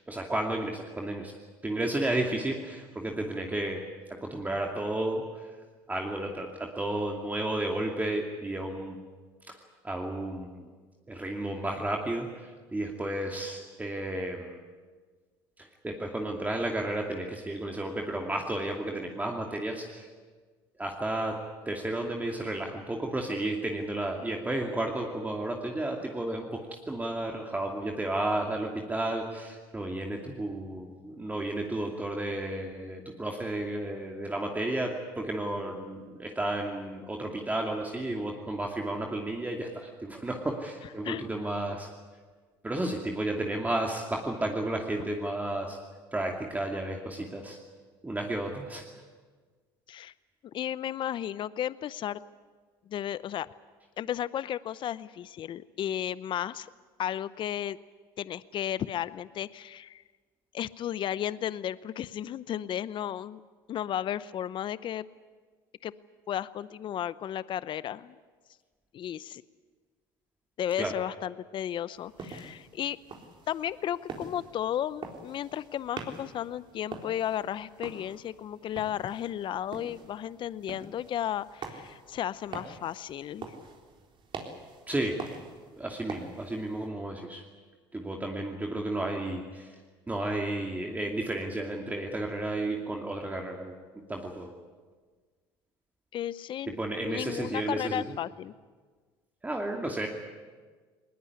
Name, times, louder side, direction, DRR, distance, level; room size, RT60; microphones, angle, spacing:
voice 1, 0.1-1.3 1.6-3.8 4.1-5.5 5.9-9.0 9.5-9.6 9.8-10.7 11.1-14.6 15.6-20.1 20.8-21.4 21.7-41.9 42.6-45.8 46.1-47.6 48.0-48.9 70.8-70.9 84.9-85.2 85.7-87.4 87.9-89.7 90.1-93.7 94.1-94.5 96.7-98.0 99.4-100.1, right 1 dB, 15° right, 1 dB, 2.6 m, -32 dB
voice 2, 50.5-52.2 52.9-53.5 54.0-56.7 57.0-57.8 58.2-60.0 60.5-63.4 63.7-65.0 65.8-65.9 66.3-68.2 68.9-69.4 70.6-73.0 73.5-83.5 96.1-96.8 97.0-98.5, left 10 dB, 45° left, 18 dB, 0.7 m, -34 dB
sound 1, 72.0-86.9, right 4 dB, 45° right, 3.9 m, -45 dB
20.0 x 20.0 x 9.9 m, 1.5 s
supercardioid pair, 80°, 12 cm